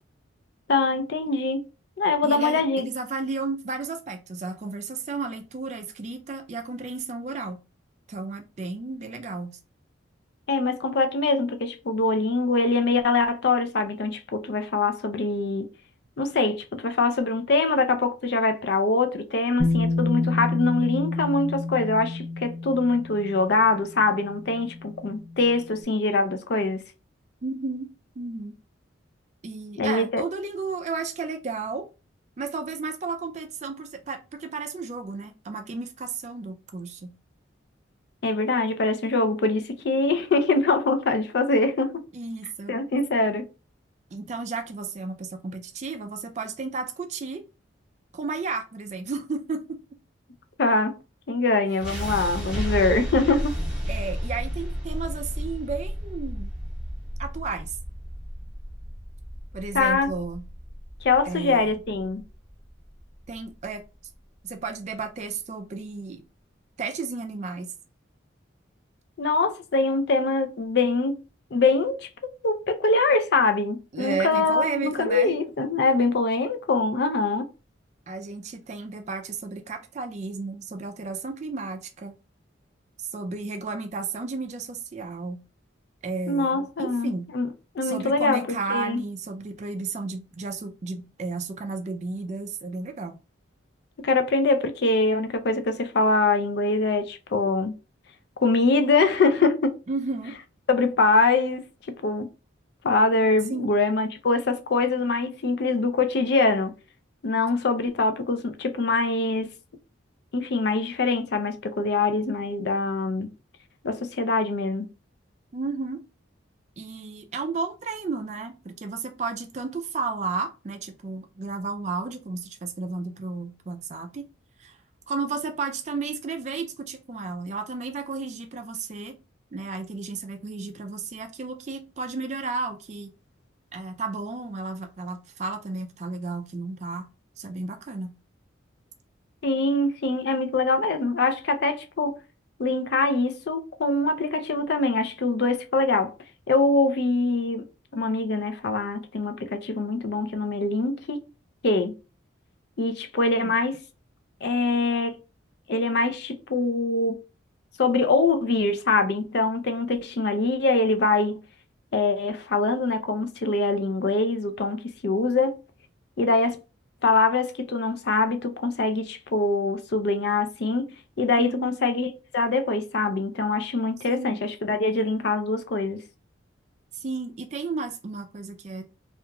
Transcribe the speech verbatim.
Tá, entendi. É, eu vou E dar ele uma é- olhadinha. eles avaliam vários aspectos, a conversação, a leitura, a escrita e a compreensão oral. Então é bem, bem legal. É mais completo mesmo, porque, tipo, o Duolingo, ele é meio aleatório, sabe? Então, tipo, tu vai falar sobre... Não sei, tipo, tu vai falar sobre um tema, daqui a pouco tu já vai pra outro tema, assim, é tudo muito rápido, não linka muito as coisas. Eu acho, tipo, que é tudo muito jogado, sabe? Não tem, tipo, um contexto, assim, geral das coisas. Uhum, uhum. E Daí, é, o até- Duolingo eu acho que é legal, mas talvez mais pela competição, por ser- pa- porque parece um jogo, né? É uma gamificação do curso. é verdade, parece um jogo, por isso que, que dá vontade de fazer, Isso. sendo sincero. Então, já que você é uma pessoa competitiva, você pode tentar discutir com uma I A, por exemplo. Tá, quem ganha? Vamos lá, vamos ver. É, e aí tem temas assim bem atuais. Por Tá, exemplo, que ela sugere, é, assim. tem, é, você pode debater sobre testes em animais. Nossa, isso daí é um tema bem, bem, tipo, peculiar, sabe? É bem Nunca, polêmico, nunca né? vi isso. É bem polêmico? Aham. A gente tem debate sobre capitalismo, sobre alteração climática, sobre regulamentação de mídia social, Nossa, enfim, é, é muito sobre legal, comer porque carne, sobre proibição de, de, açu- de, é, açúcar nas bebidas. É bem legal. eu quero aprender, porque a única coisa que eu sei falar em inglês é, tipo, comida, Uhum, sobre pais, tipo, father, sim. grandma, tipo, essas coisas mais simples do cotidiano. Não sobre tópicos, tipo, mais, enfim, mais diferentes, sabe? Mais peculiares, mais da, da sociedade mesmo. Uhum. E é um bom treino, né? Porque você pode tanto falar, né? Tipo, gravar um áudio, como se estivesse gravando pro, pro WhatsApp, como você pode também escrever e discutir com ela. E ela também vai corrigir para você, né? A inteligência vai corrigir para você aquilo que pode melhorar, o que é, tá bom. Ela, va- ela fala também o que tá legal, o que não tá. Isso é bem bacana. Sim, sim, é muito legal mesmo. Eu acho que até, tipo, linkar isso com um aplicativo também. Acho que os dois ficou legal. Eu ouvi uma amiga, né, falar que tem um aplicativo muito bom que o nome é Link Q. E, tipo, ele é mais, é, ele é mais, tipo, sobre ouvir, sabe? Então, tem um textinho ali, aí ele vai, é, falando, né, como se lê ali em inglês, o tom que se usa. E daí as palavras que tu não sabe, tu consegue, tipo, sublinhar assim, e daí tu consegue usar depois, sabe? Então, acho muito interessante. Sim. Acho que daria de linkar as duas coisas. Sim, e tem uma, uma coisa que é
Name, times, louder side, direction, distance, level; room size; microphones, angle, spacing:
voice 1, 0.7-1.6 2.0-2.9 10.5-15.6 16.2-26.8 29.8-30.2 38.2-42.0 42.7-43.5 50.6-51.0 51.3-53.5 59.7-60.1 61.0-62.2 69.2-71.2 71.5-72.1 72.4-77.5 86.3-87.5 87.8-88.4 88.7-89.0 94.0-97.7 98.4-99.7 100.7-101.6 102.0-102.3 102.8-106.7 107.2-109.5 110.3-113.3 113.8-114.9 139.4-142.2 142.6-146.1 146.5-147.6 147.9-151.2 151.6-152.0 152.8-153.8 154.4-155.2 155.7-157.2 157.8-161.3 161.9-165.6 166.2-166.6 167.0-170.9 171.2-176.0, left 3 dB, 55° left, 0.4 m, -23 dB
voice 2, 2.2-7.6 8.1-9.6 27.4-27.9 28.2-28.6 29.4-31.9 32.4-37.1 42.1-42.8 44.1-47.4 48.1-49.8 53.9-56.5 57.2-57.8 59.5-60.4 61.3-61.7 63.3-63.8 64.4-66.2 66.8-67.7 73.9-75.3 78.1-82.1 83.0-85.4 86.0-87.3 87.8-93.2 99.9-100.4 103.5-103.7 115.5-116.1 116.8-124.3 124.6-124.8 125.1-129.1 129.5-133.1 133.7-137.0 137.4-138.1 153.3-153.5 171.4-171.8 174.1-174.4 176.9-178.8, right 4 dB, 35° right, 0.3 m, -33 dB
Bass guitar, 19.6-25.6, left 3 dB, 35° left, 0.8 m, -29 dB
sound 1, 51.8-63.8, equal, 5° right, 0.8 m, -33 dB
2.9 x 2.4 x 2.2 m
head